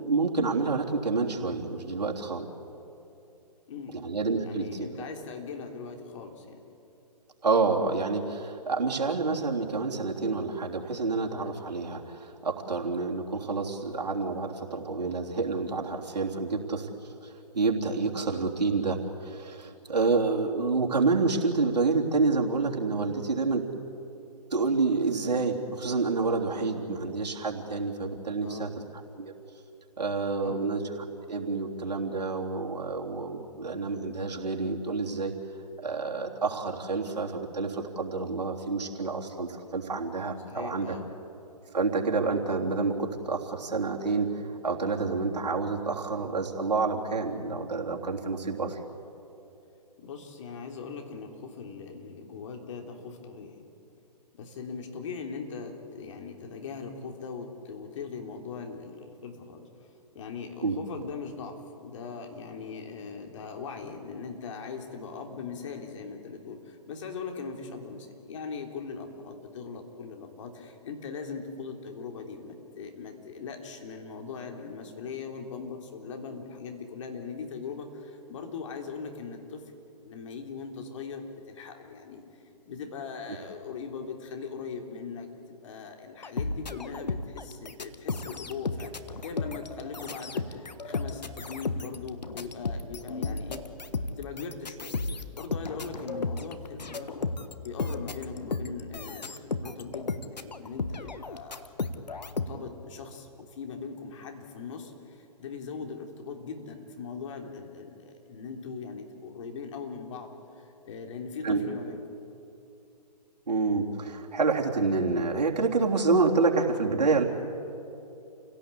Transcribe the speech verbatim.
ممكن أعملها ولكن كمان شوية مش دلوقتي خالص، إمم، يعني هي دي يعني مشكلتي. أنت عايز تأجّلها دلوقتي خالص يعني. آه، يعني مش أقل مثلًا من كمان سنتين والّا حاجة، بحيث إن أنا أتعرّف عليها أكتر، ن نكون خلاص قعدنا مع بعض فترة طويلة، زهقنا من بعض حرفيًا، فنجيب طفل يبدأ يكسر الروتين ده. آآ، وكمان مشكلتي اللي بتواجهني التانية زي ما باقول لك إن والدتي دايمًا تقول لي: "إزاي؟" وخصوصًا أنا ولد وحيد ما عنديش حد تاني، فبالتالي نفسها آه، تفتح بيت آآ، آه، وإن أنا أشوف ابني والكلام ده و و لإنها ما عندهاش غيري، بتقول لي: "إزاي آآ، تأخّر خِلفة، فبالتالي افرض لا قدّر الله في مشكلة أصلًا في الخِلفة عندها أو صحيح عندك، آه، فأنت كده يبقى أنت بدل ما كنت تتأخّر سنتين أو ثلاثة زي ما أنت عاوز، اتأخّر بس الله أعلم كام لو ده لو كان في نصيب أصلًا." بُص يعني عايز أقول لك إن الخوف ال اللي جواك ده، ده خوف طبيعي. بس اللي مش طبيعي إن أنت ت يعني تتجاهل الخوف ده وت وتلغي موضوع ال ال الخلفة خالص. يعني إمم، خوفك ده مش ضعف، ده يعني آآ ده وعي، لإن أنت عايز تبقى أب مثالي زي ما أنت بتقول. بس عايز أقول لك إن ما فيش أب مثالي، يعني كل الأبهات بتغلط، كل الأبهات أنت لازم تخوض التجربة دي، ما ت ما تقلقش من موضوع المسؤولية والpampers واللبن والحاجات دي كلها، لإن دي تجربة. برضه عايز أقول لك إن الطفل لمّا ييجي وأنت صغير بتلحقه، يعني بتبقى قريبة بتخلّيه قريب منّك، بتبقى الحاجات دي كلّها بتحس بتحس بأبوة فعلًا، غير لمّا تخلّفه بعد خمس، ست سنين برضه بيبقى بيبقى يعني إيه، بتبقى كبرت شوية. برضه عايز أقول لك إن موضوع الخِلفة ده بيقرّب ما بينك وما بين آآ مراتك جدًا، إن أنت تبقى مرتبط بشخص وفي ما بينكم حد في النُص، ده بيزوّد الارتباط جدًا في موضوع ال ال ال إن أنتم يعني تبقوا قريبين أوي من بعض، آآ لإن في طفل ما أيوه. بينكم. إمم، حلوة حتّة إن إن هي كده، كده بُص زي ما أنا قُلت لك إحنا في البداية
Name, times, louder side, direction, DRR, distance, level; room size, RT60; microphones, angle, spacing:
voice 1, 0.0-2.5 3.9-4.9 7.4-23.6 24.5-28.7 29.2-29.3 30.0-30.8 31.3-35.3 35.8-40.9 41.7-48.8 60.6-60.8 111.4-111.6 113.5-117.2, right 4 dB, 70° right, 0 dB, 3.4 m, -28 dB
voice 2, 4.4-6.6 28.4-28.7 30.4-30.7 40.5-41.1 50.0-53.6 54.3-59.7 60.1-79.6 80.0-82.2 82.6-85.3 85.6-93.6 94.2-95.0 95.3-97.1 97.6-112.0, left 5 dB, 45° left, 3 dB, 3.4 m, -40 dB
sound 1, 86.2-102.5, left 3 dB, 80° left, 1.5 m, -34 dB
28.0 x 17.0 x 8.5 m, 2.8 s
figure-of-eight pair, 135°, 21 cm